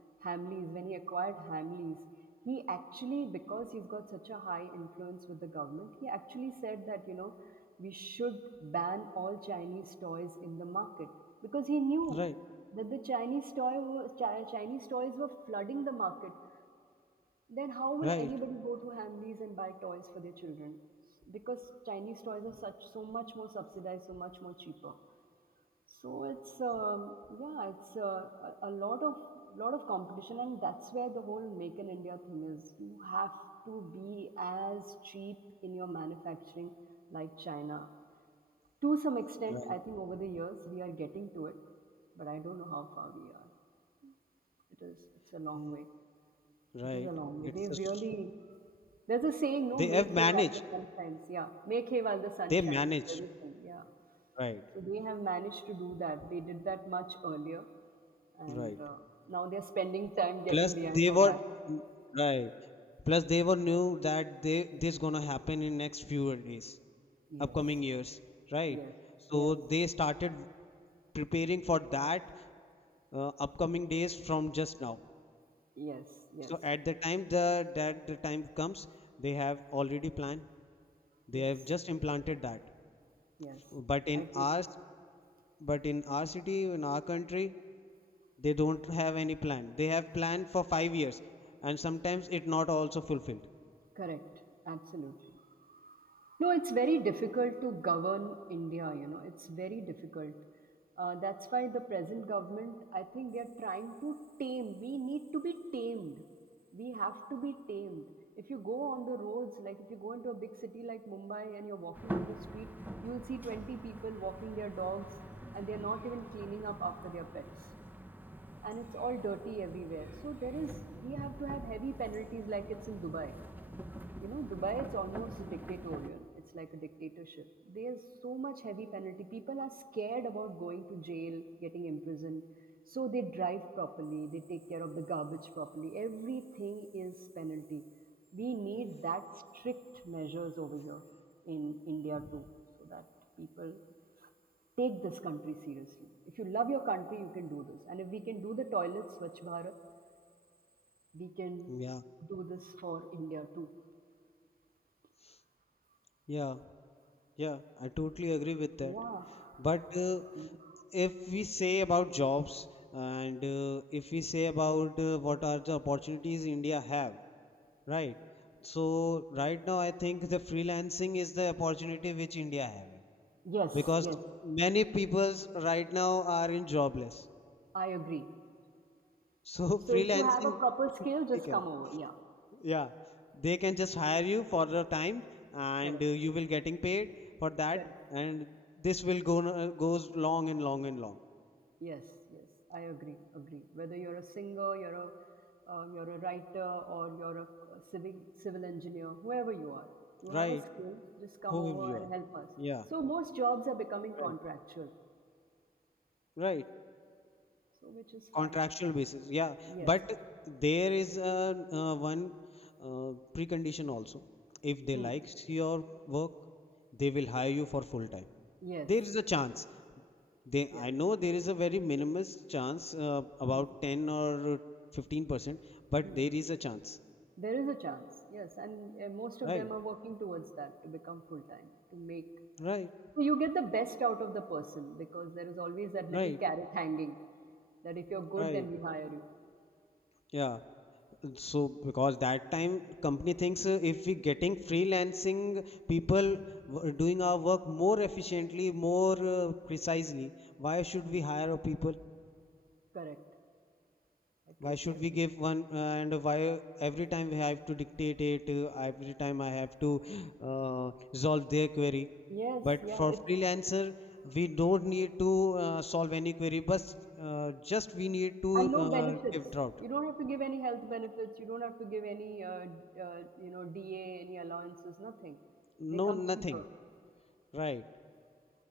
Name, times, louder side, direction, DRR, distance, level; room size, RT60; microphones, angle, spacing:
voice 1, 0.2-2.0 2.4-7.3 7.8-11.1 11.4-12.2 12.7-16.3 17.5-20.8 21.3-24.9 25.9-29.2 29.5-33.4 33.6-35.4 35.6-36.7 37.1-37.9 38.8-41.5 42.2-43.5 44.0-44.1 44.8-45.0 45.3-45.9 46.9-48.3 49.1-50.4 50.7-53.9 54.7-57.7 58.4-59.0 59.3-61.4 67.3-67.6 68.7-68.9 69.3-69.5 75.8-76.0 76.3-76.5 81.3-81.5 83.4-83.6 84.1-84.5 94.0-94.2 94.6-95.3 95.6-100.3 101.0-106.2 106.7-108.0 108.4-112.7 113.0-115.1 115.5-117.4 118.6-123.4 124.2-126.3 126.5-132.4 132.9-137.8 138.3-139.8 140.0-141.0 141.4-142.4 142.8-143.0 143.4-143.8 144.2-144.3 144.8-145.9 146.4-149.7 151.1-151.7 152.3-153.7 158.8-159.7 160.3-160.8 173.4-174.2 177.7-178.3 179.9-182.1 185.8-186.0 187.7-187.9 191.8-192.0 192.3-195.1 195.7-199.9 200.2-202.5 202.9-204.9 207.8-208.6 209.7-209.9 214.9-215.1 218.6-218.9 220.7-220.9 223.5-223.6 226.0-226.2 227.4-232.2 233.2-237.2 237.8-239.2 251.0-251.2 252.9-253.2 254.6-255.2 262.3-263.2 268.5-269.3 269.8-275.4 275.9-276.2 276.5-276.7, right 4 dB, 75° right, 12 dB, 1.0 m, -38 dB
voice 2, 46.7-47.1 47.7-47.8 49.8-50.5 52.5-53.2 54.4-54.6 58.5-58.8 60.5-61.3 61.7-61.8 62.1-62.5 63.0-66.8 67.4-68.2 68.5-68.8 69.3-70.4 71.1-72.2 73.1-75.0 76.5-78.9 79.2-80.4 81.3-82.6 83.7-84.7 85.6-87.5 88.4-91.2 91.6-93.4 151.7-152.0 156.3-156.6 157.4-158.9 159.6-160.5 160.9-162.7 162.9-167.2 167.9-168.1 168.6-173.0 173.7-174.1 174.4-177.3 179.5-180.5 181.5-181.6 182.5-182.9 183.4-185.2 185.5-187.1 187.4-187.8 188.1-188.5 188.8-191.2 200.3-200.6 201.5-202.1 202.6-202.9 204.2-204.3 206.4-206.6 208.3-210.0 210.5-212.3 212.8-214.2 214.6-216.3 217.0-218.3 218.9-219.6 220.5-224.6 224.9-225.6 225.9-227.0 229.4-229.7 232.6-232.9 236.1-236.4 238.4-238.7 240.3-240.6 241.2-246.4 246.7-250.3 250.6-252.0 254.6-262.1 262.6-263.9 264.2-269.2 269.5-269.7 275.8-276.6 277.5-277.8, left 3 dB, 45° left, 16 dB, 0.8 m, -32 dB
sound 1, 111.9-126.1, right 1 dB, 10° right, 1.4 m, -46 dB
28.5 x 25.0 x 7.3 m, 2.3 s
wide cardioid pair, 45°, 15 cm